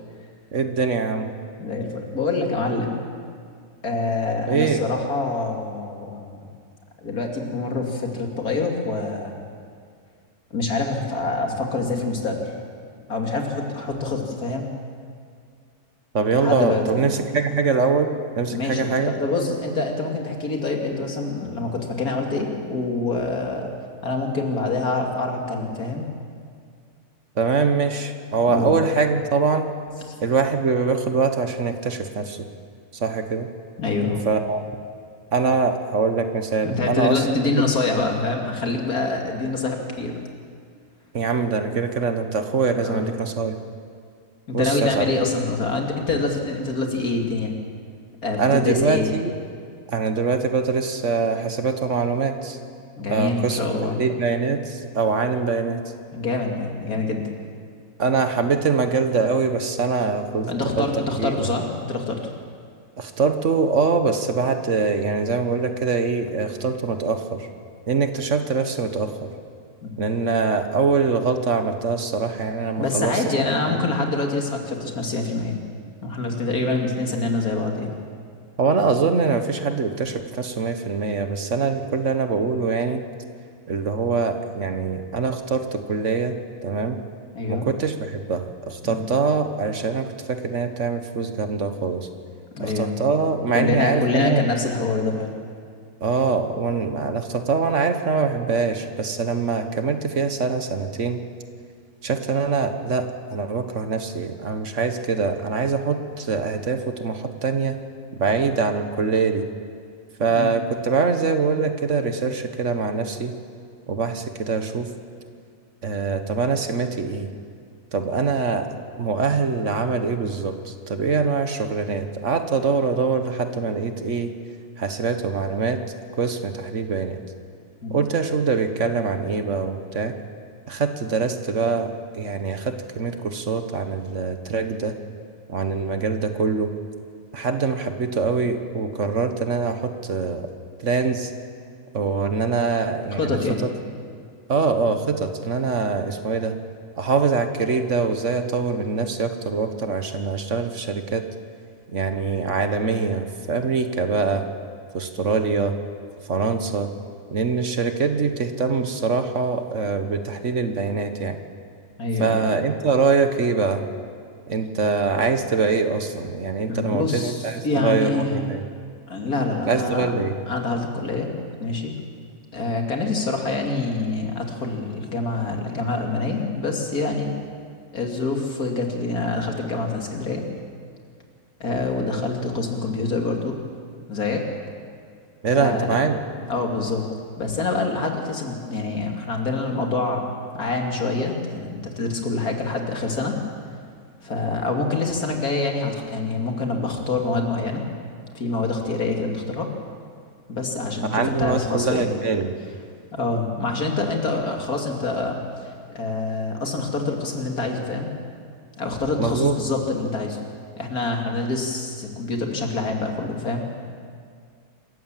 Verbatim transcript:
ايه الدنيا يا عم؟ زي الفل، بقول لك يا معلم. آه انا ايه. الصراحه دلوقتي بمر في فتره تغير، ومش عارف أف- افكر ازاي في المستقبل، او مش عارف احط احط خطط، فاهم؟ طب لحد يلا، طب دلوقتي. نمسك حاجة حاجة الأول، نمسك حاجة ماشي، طب حاجة. بص، انت انت ممكن تحكي لي؟ طيب انت مثلا لما كنت في مكاني عملت ايه، وانا ممكن بعدها اعرف اعرف اتكلم، فاهم؟ تمام ماشي. هو أول قول. حاجة طبعا الواحد بيبقى بياخد وقت عشان يكتشف نفسه، صح كده؟ ايوه. فأنا هقول لك انت مثال. انت أنا دلوقتي أصلا بتديني نصايح بقى، فاهم؟ هخليك بقى اديني نصايح كتير. يا عم ده أنا كده كده، ده أنت أخويا لازم أديك اه. نصايح. انت ناوي بص يا تعمل ايه صاحبي، اصلا مثلا؟ انت انت دلوقتي انت دلوقتي ايه الدنيا؟ آه، أنا بتدرس ايه؟ دلوقتي أنا دلوقتي بدرس آه، حاسبات ومعلومات. آه، جميل، ما قسم شاء تحليل الله. بيانات أو عالم بيانات. جامد، جامد جامد جدا. انا حبيت المجال ده قوي، بس انا كنت انت اخترت دخلت انت اخترته الجيش. صح؟ انت اللي اخترته. اخترته اه، بس بعد يعني زي ما بقول لك كده ايه، اخترته متاخر لان اكتشفت نفسي متاخر. لان اول غلطه عملتها الصراحه، يعني لما بس عادي خلصت. يعني، انا ممكن لحد دلوقتي لسه ما اكتشفتش نفسي مية في المية. احنا تقريبا الاثنين سننا زي بعض يعني. هو انا اظن ان مفيش حد بيكتشف نفسه مية في المية، بس انا كل اللي انا بقوله يعني اللي هو يعني انا اخترت كليه تمام. ما ايوه. كنتش بحبها، مم. اخترتها علشان انا كنت فاكر ان هي بتعمل فلوس جامده خالص. ايوه. اخترتها مع اني كلنا عارف ان كلنا كان انا، نفس الحوار ده فعلا. اه وانا انا اخترتها وانا عارف ان انا ما بحبهاش، بس لما كملت فيها سنه سنتين شفت ان انا لا، انا بكره نفسي، انا مش عايز كده، انا عايز احط اهداف وطموحات تانية بعيدة عن الكلية دي. مم. فكنت بعمل زي ما بقول لك كده ريسيرش كده مع نفسي، وبحث كده اشوف آه طب انا سماتي ايه، طب انا مؤهل لعمل ايه بالظبط، طب ايه انواع الشغلانات. قعدت ادور ادور لحد ما لقيت ايه، حاسبات ومعلومات قسم تحليل بيانات. قلت اشوف ده بيتكلم عن ايه بقى وبتاع. اخدت درست بقى، يعني اخدت كمية كورسات عن التراك ده وعن المجال ده كله لحد ما حبيته قوي، وقررت ان انا احط بلانز، او ان انا يعني خطط يعني. خطط. اه اه خطط ان انا اسمه ايه ده، احافظ على الكارير ده وازاي اطور من نفسي اكتر واكتر عشان اشتغل في شركات يعني عالمية، في امريكا بقى، في استراليا، في فرنسا. لان الشركات دي بتهتم الصراحة آه، بتحليل البيانات يعني. ايوه، ايوه. فانت رايك ايه بقى؟ انت عايز تبقى ايه اصلا؟ يعني انت لما قلت لي انت بص عايز تغير يعني، كل حاجة، لا لا لا، عايز تغير انا ايه؟ انا دخلت الكليه ماشي. آه، كان نفسي الصراحه يعني ادخل الجامعه الجامعه الالمانيه، بس يعني الظروف جات لي. انا دخلت الجامعه في اسكندريه. آه، ودخلت قسم كمبيوتر برضو زيك. ايه ده انت اه. معانا؟ آه، بالظبط. بس انا بقى لحد دلوقتي لسه يعني، احنا عندنا الموضوع عام شويه. انت أنت بتدرس كل حاجه لحد اخر سنه. ف او ممكن لسه السنه الجايه يعني هتخ... يعني ممكن ابقى اختار مواد معينه. في مواد اختياريه كده بتختارها، بس عشان انا تشوف عندي انت مواد هتتخصص كلها ايه. اجباري. اه، ما عشان انت انت خلاص انت آه اصلا اخترت القسم اللي انت عايزه، فاهم؟ او اخترت التخصص مظبوط. بالظبط اللي انت عايزه. احنا احنا بندرس الكمبيوتر بشكل عام بقى كله، فاهم؟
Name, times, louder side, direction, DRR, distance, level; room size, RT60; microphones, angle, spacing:
voice 1, 0.5-1.3 4.5-4.8 16.1-19.1 27.4-29.7 30.2-32.5 32.9-33.5 34.3-34.7 35.3-37.2 41.1-43.6 44.5-45.0 48.4-49.3 49.9-52.6 53.1-53.6 54.0-55.8 58.0-60.5 60.8-60.9 61.2-61.5 63.0-67.5 67.9-69.3 70.0-73.2 73.6-73.9 78.6-83.0 83.7-86.4 86.6-87.0 87.5-92.1 92.6-94.4 96.0-101.2 102.0-107.8 108.1-109.4 110.2-113.3 113.9-114.9 115.8-117.3 117.9-118.7 119.0-124.3 124.8-125.8 126.2-127.2 127.9-130.1 130.7-134.9 135.5-136.7 137.3-140.5 140.8-141.3 141.9-143.4 144.5-146.6 147.0-151.2 151.9-154.4 154.9-155.7 156.3-156.9 157.3-161.4 162.2-163.8 164.5-168.6 169.7-170.3 185.4-186.2 201.0-202.6 209.2-209.5, right 5 dB, 55° right, 7 dB, 1.5 m, -23 dB
voice 2, 1.6-2.9 3.8-6.5 7.0-9.4 10.5-12.5 13.1-14.7 16.3-17.1 18.5-23.7 24.0-26.1 28.5-28.7 30.1-30.2 33.8-34.2 36.6-40.2 42.8-43.0 44.5-47.5 48.2-49.1 53.0-54.0 56.1-57.2 60.5-62.3 69.8-69.9 72.8-75.6 76.0-78.0 87.3-87.7 88.8-89.1 92.5-93.0 93.5-95.4 110.3-110.5 127.8-128.0 143.1-143.7 162.0-162.5 166.7-168.4 169.1-170.1 170.5-171.3 171.6-171.9 172.5-177.3 177.9-180.4 181.6-183.6 184.1-184.4 185.5-186.0 186.5-187.1 187.4-190.3 190.5-193.4 194.2-197.8 198.3-199.7 200.5-202.1 203.1-208.1 208.8-210.4 210.8-213.9, left 3 dB, 75° left, 2 dB, 2.9 m, -25 dB
26.5 x 14.0 x 7.5 m, 2.2 s
omnidirectional pair, 1.6 m